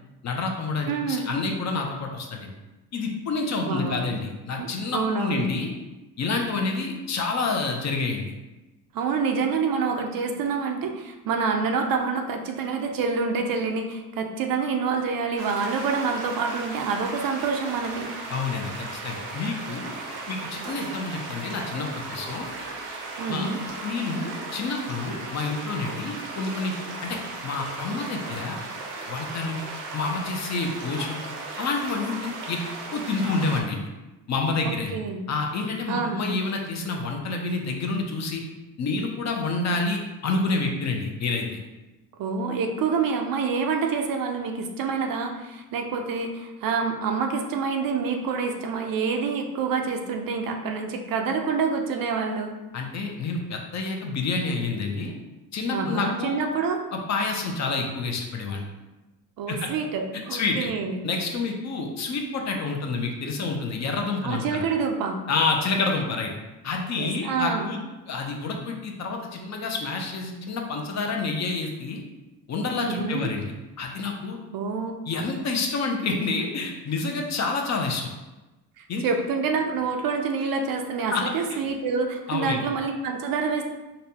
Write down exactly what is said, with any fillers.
నడరా తమ్ముడు అని చెప్పేసి హ్మ్. అన్నయ్య కూడా నాతో పాటు వస్తాడండి. ఇది ఇప్పటి నుంచి అవుతుంది వావ్! కాదండి. నా చిన్నప్పటి అవునవును. నుండి ఇలాంటివనేది చాలా జరిగాయండి. అవును. నిజంగానే మనం ఒకటి చేస్తున్నామంటే, మన అన్ననో, తమ్ముడినో ఖచ్చితంగా అయితే చెల్లుంటే చెల్లిని ఖచ్చితంగా ఇన్వాల్వ్ చేయాలి. వాళ్ళు కూడా మనతో పాటు ఉంటే అదొక సంతోషం మనకి. అవునండి. ఖచ్చితంగా. మీకు, మీకు చిన్న ఎగ్జాంపుల్ చెప్తానండి నా చిన్నప్పటి కోసం. హుహు. ఆహ్, నేను చిన్నప్పుడు మా ఇంట్లోనండి కొన్ని కొన్ని అంటే మా అమ్మ దగ్గర వంటలు, మా అమ్మ చేసే భోజనం అలాంటివన్నీ ఎక్కువ తింటూ ఉండేవాడిని. మా అమ్మ దగ్గరే. ఓకే. ఆ! ఏంటంటే మా ఆ! అమ్మ ఏమైనా చేసిన వంటలవిని దగ్గరుండి చూసి నేను కూడా వండాలి అనుకునే వ్యక్తినండి నేనైతే. ఓహ్! ఎక్కువగా మీ అమ్మ ఏ వంట చేసేవాళ్ళు? మీకిష్టమైనదా? లేకపోతే ఆహ్, అమ్మకిష్టమైంది మీకు కూడా ఇష్టమా? ఏది ఎక్కువగా చేస్తుంటే ఇంక అక్కడి నుంచి కదలకుండా కూర్చునేవాళ్ళు? అంటే నేను పెద్దయ్యాక బిర్యానీ అయ్యిందండి. చిన్నప్పుడు ఆహా! నాకు చిన్నప్పుడు? ఆహ్, పాయసం చాలా ఎక్కువగా ఇష్టపడేవాడిని. ఓహ్! స్వీట్. ఓకే. స్వీట్. నెక్స్ట్ మీకు స్వీట్ పొటాటో ఉంటుంది. మీకు తెలిసే ఉంటుంది. ఎర్ర ఆ! దుంపలంటారు. చిలకడ దుంప. ఆ! చిలకడ దుంప రైట్. అది యెస్. ఆ! నాకు అది ఉడకబెట్టి తర్వాత చిన్నగా స్మాష్ చేసి చిన్న పంచదార, నెయ్యేసి ఉండల్లా హుహు. చుట్టేవారండి. అది నాకు ఓహ్! ఎంత ఇష్టం అంటే అండి నిజంగా చాలా చాలా ఇష్టం. ఎందుకు చెప్తుంటే నాకు నోట్లో నుంచి నీళ్ళొచ్చేస్తున్నాయి. అసలకే స్వీటు, దాంట్లో అవునండి. మళ్ళీ పంచదార వేస్తే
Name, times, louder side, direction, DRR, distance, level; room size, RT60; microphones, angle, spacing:
voice 1, 0.2-2.5 2.9-5.7 6.2-8.3 18.3-19.9 20.3-22.5 23.3-23.5 23.8-26.8 27.0-28.6 29.1-29.6 29.9-31.2 31.6-32.6 32.9-33.9 34.3-34.9 35.3-38.4 38.8-41.6 52.7-55.1 55.5-56.4 56.9-58.7 59.5-59.7 60.3-60.7 61.0-64.6 65.3-66.3 66.6-67.8 68.1-72.0 72.5-74.4 75.1-78.1 78.9-79.0 81.1-81.2 81.5-81.6 82.3-82.6, left 3 dB, 40° left, 2 dB, 0.5 m, -28 dB
voice 2, 0.9-1.3 3.6-4.1 4.6-5.5 8.9-18.1 23.2-23.6 34.6-35.2 35.9-36.2 42.2-52.6 55.7-56.8 59.4-61.1 64.2-65.2 67.0-67.7 72.8-73.3 74.5-75.4 78.8-83.6, right 5 dB, 55° right, 4 dB, 0.5 m, -27 dB
sound 1, 15.4-33.6, right 3 dB, 85° right, 0.8 m, -36 dB
3.9 x 2.2 x 2.8 m, 1.1 s
cardioid pair, 110°, 41 cm